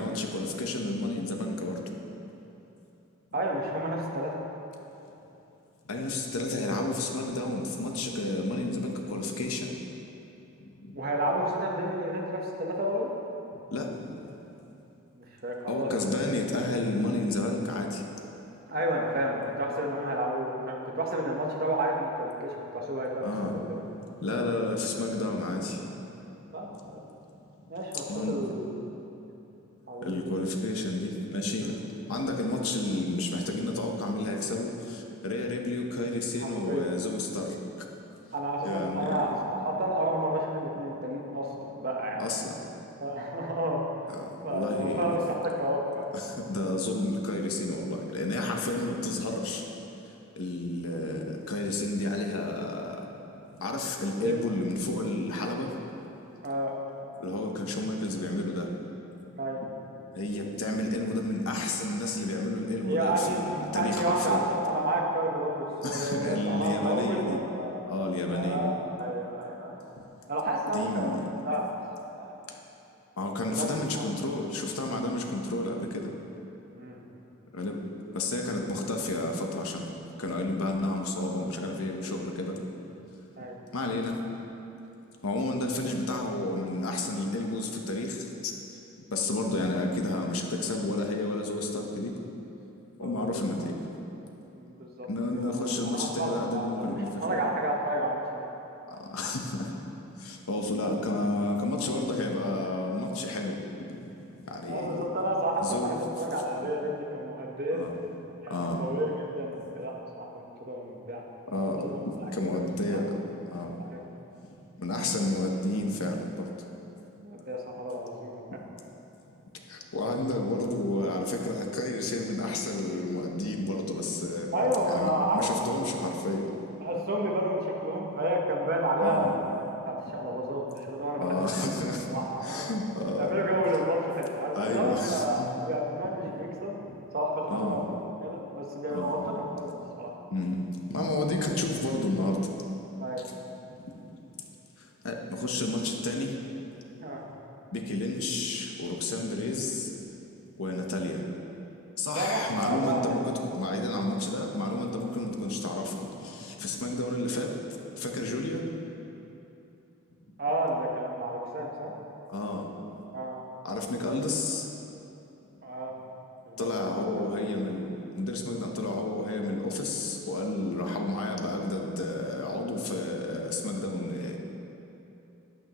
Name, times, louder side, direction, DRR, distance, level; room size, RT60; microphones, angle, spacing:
voice 1, 0.0-1.8 5.9-9.7 10.9-11.0 13.7-13.9 15.7-18.0 23.2-23.6 24.2-25.8 28.1-28.4 30.0-31.7 32.1-37.6 38.6-39.2 42.2-42.5 44.1-45.2 46.1-49.6 50.4-53.0 53.5-55.7 57.2-58.7 60.1-64.4 65.8-67.4 67.9-68.6 70.7-71.2 73.2-76.1 77.5-77.8 78.1-79.8 80.2-82.6 83.7-84.2 85.2-88.2 88.4-88.5 89.1-92.1 93.0-93.7 95.1-97.4 98.9-99.7 100.2-103.6 103.9-104.0 104.5-105.0 105.6-106.0 106.6-106.7 107.7-108.0 108.5-108.8 111.5-113.1 113.5-113.7 114.8-116.5 119.7-124.5 124.9-126.5 129.0-129.4 131.2-132.1 132.4-133.3 134.6-135.5 137.5-137.8 138.9-139.2 140.3-140.6 140.9-142.5 143.1-143.2 145.0-146.4 147.7-149.9 150.6-151.2 152.0-157.6 158.0-158.7 162.3-162.7 163.6-164.6 166.6-167.9 168.1-174.4, left 2 dB, 85° left, 2 dB, 1.0 m, -31 dB
voice 2, 3.3-4.4 10.9-13.1 15.1-16.1 18.7-23.3 23.5-23.8 24.2-24.3 26.5-27.0 27.7-28.8 29.9-30.3 31.6-31.7 36.4-36.9 38.3-42.2 43.0-43.8 44.4-46.2 54.2-54.4 56.4-56.8 59.4-59.6 62.8-68.0 68.3-69.8 70.3-71.2 71.4-71.6 72.1-72.4 73.5-74.1 76.7-77.0 83.4-83.6 93.0-93.4 94.5-95.1 95.4-98.5 104.7-107.8 108.4-111.2 111.9-112.0 113.8-114.0 117.2-118.6 124.5-125.6 126.8-129.4 129.9-131.8 132.0-132.8 133.1-136.7 137.1-140.1 143.0-143.3 147.0-147.3 152.1-153.2 160.4-161.9 163.1-163.4 165.6-165.9 166.4-166.7 166.9-167.0, right 1 dB, 45° right, 0 dB, 1.1 m, -31 dB
11.5 x 9.2 x 3.1 m, 2.9 s
head